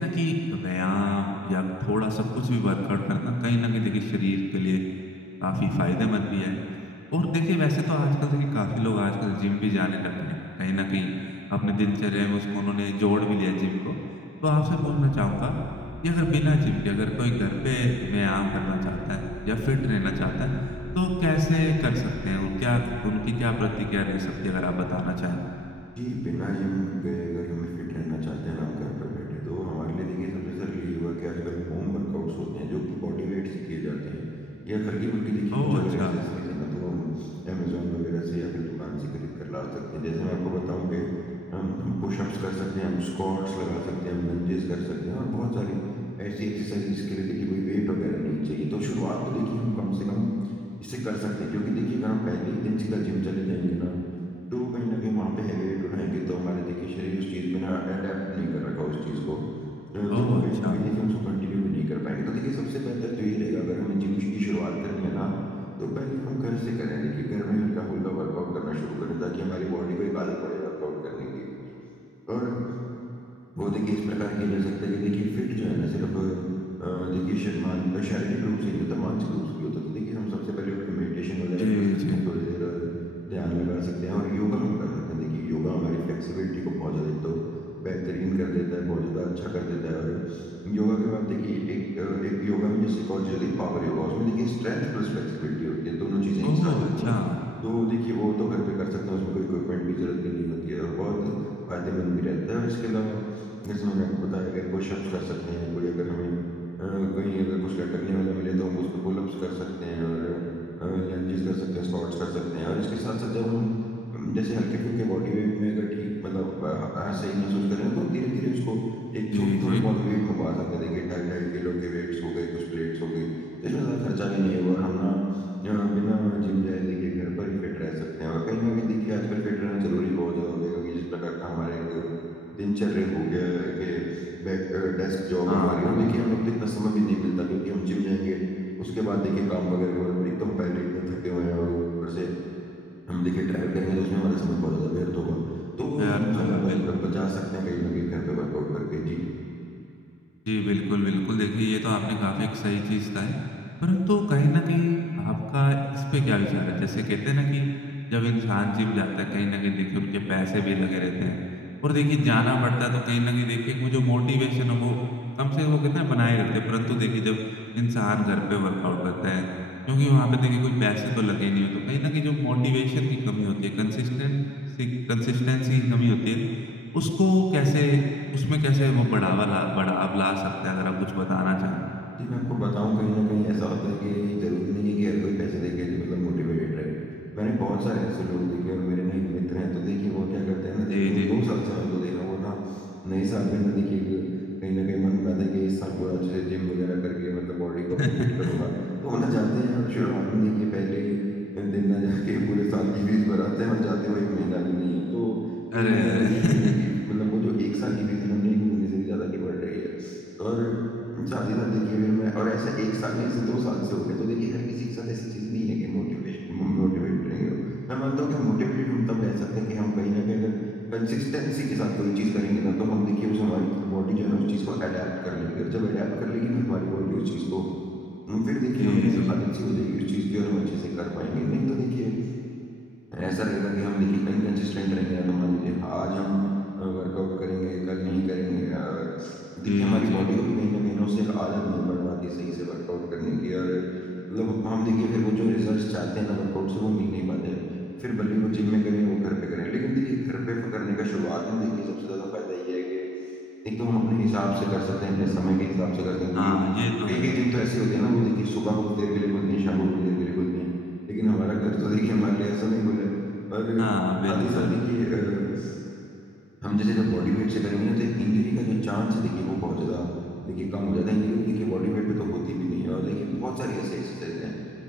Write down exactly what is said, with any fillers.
ना कि व्यायाम या थोड़ा-सा कुछ भी वर्कआउट करना कहीं न कहीं देखिए शरीर के लिए काफ़ी फ़ायदेमंद भी है। और देखिए वैसे तो आजकल देखिए काफ़ी लोग आजकल जिम भी जाने लग गए हैं। कहीं न कहीं अपने दिनचर्या में उसको उन्होंने जोड़ भी लिया जिम को। तो आपसे पूछना चाहूँगा कि अगर बिना जिम के अगर कोई घर पे व्यायाम करना चाहता है या फिट रहना चाहता है, तो कैसे कर सकते हैं? और क्या उनकी क्या प्रतिक्रिया रह सकती है अगर आप बताना चाहें? जी, बिना जिम गए अगर हमें फिट रहना चाहते हैं ना हम घर पर बैठे, तो हमारे लिए देखिए सबसे सरल यही होगा कि आजकल होम वर्कआउट्स होते हैं जो कि बॉडी वेट से किए जाते हैं या हल्की-फुल्की देखिए कुछ ओह! अगर अच्छा। एक्सरसाइज़ है ना तो हम अमेज़न वगैरह से या फिर दुकान से खरीद कर ला सकते हैं। जैसे मैं आपको बताऊँ कि हम हम पुशअप्स कर सकते हैं, हम स्क्वाट्स लगा सकते हैं, हम लंजेस कर सकते हैं और बहुत सारी ऐसी एक्सरसाइज़ जिसके लिए देखिए कोई वेट वगैरह नहीं चाहिए। तो शुरुआत तो देखिए हम कम से कम इससे कर सकते हैं, क्योंकि देखिए अगर हम पहले ही दिन सीधा जिम चले जाएँगे ना, तो कहीं न कहीं वहाँ पे हैवी वेट उठाएँगे तो हमारे देखिए शरीर उस चीज़ में ना अडैप्ट नहीं कर रखा उस चीज़ को। अ, तो ओह! कहीं न अच्छा। कहीं देखिए हम उसको कंटिन्यू भी नहीं कर पाएँगे। तो देखिए सबसे बेहतर तो यही रहेगा, अगर हमें जिम की शुरुआत करनी है ना, तो पहले हम घर से करें। देखिए घर में हल्का-फुल्का वर्कआउट करना शुरू करें ताकि हमारी बॉडी को एक आदत पड़े वर्कआउट करने की। और वो देखिए इस प्रकार किया जा सकता है कि देखिए फिट जो है ना सिर्फ़ अ, देखिए शर्मान शारीरिक रूप से नहीं होता, मानसिक रूप से भी होता है। तो देखिए हम सबसे पहले उठ के मेडिटेशन वगैरह कर जी, सकते जी। हैं, थोड़ी देर अ, ध्यान लगा सकते हैं और योगा हम कर सकते हैं। देखिए योगा हमारी फ्लेक्सिबिलिटी को बहुत ज़्यादा एक तो बेहतरीन कर देता है, बहुत ज़्यादा अच्छा कर देता है। और योगा के बाद देखिए एक अ, एक योगा में जैसे एक और चीज़ होती है पावर योगा, उसमें देखिए स्ट्रेंथ प्लस फ्लेक्सिबिलिटी होती है, दोनों चीज़ें एक ओह! साथ होती हैं। अच्छा। तो देखिए वो तो घर पे कर सकते हैं, उसमें कोई इक्विपमेंट की ज़रूरत भी नहीं होती है और बहुत फ़ायदेमंद भी रहता है। और इसके अलावा जैसे मैंने आपको बताया कि पुशअप्स कर सकते हैं, कोई अगर हमें अ, कहीं अगर कुछ लटकने वाला मिले तो हम उस पे पुलअप्स कर सकते हैं और अ, लंजेस कर सकते हैं, स्क्वाट्स कर सकते हैं। और इसके साथ-साथ जब हम उम, जैसे हल्के-फुल्के बॉडी वेट में अगर ठीक मतलब अ अ, सही महसूस कर रहे हैं तो धीरे-धीरे उसको एक जी, छोटे-छोटे जी। बहुत वेट में बढ़ा सकते हैं। देखिए ढाई ढाई किलो के वेट्स हो गए, कुछ प्लेट्स हो गई, तो इसमें ज़्यादा खर्चा भी नहीं होगा और हम ना अ, बिना जिम जाए देखिए घर पर ही फिट रह सकते हैं। और कहीं न कहीं देखिए आजकल फिट रहना ज़रूरी बहुत ज़्यादा हो गया, क्योंकि जिस प्रकार का हमारा एक दिनचर्या हो गया है कि बैक अ, डेस्क जॉब है हाँ, हमारी, और देखिए हमें तो इतना समय भी नहीं मिलता क्योंकि हम जिम जाएँगे, उसके बाद देखिए काम वगैरह के बाद एक तो हम पहले इतने थके हुए हैं और ऊपर से हम देखिए ट्रैवल करेंगे तो उसमें हमारा समय बहुत ज़्यादा व्यर्थ होगा। तो हम व्यर्थ होगा, समय ब बिल्कुल। बचा सकते हैं कहीं न कहीं घर पे वर्कआउट करके। जी। जी, बिल्कुल, बिल्कुल। देखिए, ये तो आपने काफ़ी एक सही चीज़ कहा है। परंतु कहीं न कहीं आपका इस पे क्या विचार है? जैसे कहते हैं ना कि जब इंसान जिम जाता है, कहीं न कहीं देखिए उनके पैसे भी लगे रहते हैं और देखिए जाना पड़ता है, तो कहीं न कहीं देखिए वो जो मोटिवेशन है, वो कम से कम वो कहते हैं बनाए रखते हैं। परंतु देखिए जब इंसान घर पे वर्कआउट करता है, क्योंकि वहाँ पे देखिए कोई पैसे तो लगे नहीं, तो कहीं न कहीं जो मोटिवेशन की कमी होती है, कंसिस्टेंसी कंसिस्टेंसी की कमी होती है, उसको कैसे उसमें कैसे वो बढ़ावा ला बढ़ाव ला सकते हैं, अगर आप कुछ बताना चाहें? जी, मैं आपको बताऊँ कहीं न कहीं ऐसा होता है कि ज़रूरी नहीं है कि हर कोई पैसे दे के मतलब मोटिवेटेड रहे। मैंने बहुत सारे ऐसे लोग देखे और मेरे ना एक मित्र हैं, तो देखिए वो क्या करते हैं ना, जी, देखिए वो जी। दो साल से मैं उनको देख रहा हूँ, वो ना नए साल में ना देखिए एक कहीं न कहीं मन बनाता है कि इस साल पूरा अच्छे से जिम वगैरह करके मतलब बॉडी को अपनी फिट करूँगा। तो वो ना जाते हैं और शुरुआत में देखिए पहले ही दिन ना जाके पूरे साल की फीस भराते हैं और जाते हुए एक महीना भी नहीं है। तो कहीं अरे, न कहीं देखिए अरे! उनकी मतलब वो जो एक साल की फीस है ना, उन्हें एक महीने से भी ज़्यादा की बढ़ रही है। और साथ ही साथ देखिए फिर मैं और ऐसा एक साल नहीं, ऐसे दो साल से हो गया। तो देखिए हर किसी के साथ ऐसी चीज़ नहीं है कि मोटिवेशन मोटिवेटेड रहेंगे वो। मैं मानता हूँ कि मोटिवेटेड हम तब रह सकते हैं कि हम कहीं न कहीं अगर कंसिस्टेंसी के साथ कोई चीज़ करेंगे ना, तो हम देखिए उस हमारी बॉडी जो है ना उस चीज़ को अडैप्ट कर लेगी, और जब अडैप्ट कर लेगी ना हमारी बॉडी उस चीज़ को, उम, फिर देखिए हमें जी, ऐसी जी। आदत सी हो जाएगी उस चीज़ की और हम अच्छे से कर पाएँगे। नहीं तो देखिए ऐसा रहेगा कि हम देखिए इनकंसिस्टेंट रहेंगे, या तो मान लीजिए आज हम अ, वर्कआउट करेंगे, कल नहीं करेंगे। और देखिए जी, हमारी जी। बॉडी को भी कहीं न कहीं ना उससे एक आदत नहीं पड़ पाती सही से वर्कआउट करने की, और मतलब हम देखिए फिर वो जो रिज़ल्ट्स चाहते हैं ना वर्कआउट से, वो मिल नहीं पाते हैं। फिर भले ही वो जिम में करें, वो घर पे करें। लेकिन देखिए घर पे करने का शुरुआत में देखिए सबसे ज़्यादा फ़ायदा ये है कि एक तो हम अपने हिसाब से कर सकते हैं, अपने समय के हिसाब से कर सकते हैं, हाँ, ये तो क्योंकि है। कई-कई जिम तो ऐसे होते हैं ना, वो देखिए सुबह कुछ देर के लिए खुलते हैं, शाम को कुछ देर के लिए खुलते हैं। लेकिन हमारा घर तो देखिए हमारे लिए ऐसा नहीं खुला है। और हाँ, साथ ही साथ बिल्कुल। देखिए अ, हम जैसे जब बॉडी वेट से करेंगे ना, तो एक इंजरी का जो चांस है देखिए वो बहुत ज़्यादा देखिए कम हो जाता है। इंजरी देखिए बॉडी वेट पे तो होती भी नहीं है। और देखिए बहुत सारी ऐसी एक्सरसाइज़ हैं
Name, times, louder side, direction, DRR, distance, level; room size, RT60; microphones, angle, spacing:
voice 1, 0.0-4.8 5.4-6.6 7.1-11.1 11.5-13.9 14.4-15.6 16.0-20.5 20.9-25.4 35.5-36.2 60.1-60.8 81.6-82.3 96.4-97.4 119.3-119.9 135.5-136.0 146.0-147.2 150.5-153.4 153.8-157.7 158.1-161.4 161.8-165.0 165.4-167.4 167.7-169.5 169.9-174.4 174.8-176.4 176.9-178.0 178.3-181.8 190.9-191.5 198.0-198.6 205.7-206.7 228.8-229.4 239.7-240.3 256.3-257.3 263.8-264.8, left 1 dB, 90° left, 2 dB, 2.3 m, -24 dB
sound 1, 14.4-26.7, equal, 35° left, 1.7 m, -39 dB
voice 2, 26.0-34.2 34.6-41.1 41.5-45.8 46.2-50.3 50.8-54.0 54.5-59.4 59.9-65.3 65.8-71.4 72.3-72.6 73.6-76.4 76.8-81.7 82.2-82.9 83.2-87.4 87.8-97.2 97.6-101.3 101.7-103.2 103.6-106.4 106.8-110.4 110.8-113.7 114.1-118.8 119.1-123.3 123.6-125.2 125.6-132.0 132.5-138.4 138.8-142.3 143.1-145.4 145.8-149.2 182.2-186.9 187.3-192.6 193.0-194.2 194.6-198.7 199.0-201.2 201.5-205.3 205.7-210.8 211.1-217.6 217.9-220.5 220.9-227.7 228.3-232.2 233.1-236.4 236.8-243.8 244.3-247.6 248.0-253.1 253.6-256.6 257.1-260.7 261.1-263.1 263.5-263.9 264.3-265.8 266.6-270.1 270.4-274.5, equal, 5° left, -5 dB, 6.5 m, -27 dB
23.5 x 20.0 x 9.7 m, 2.7 s
head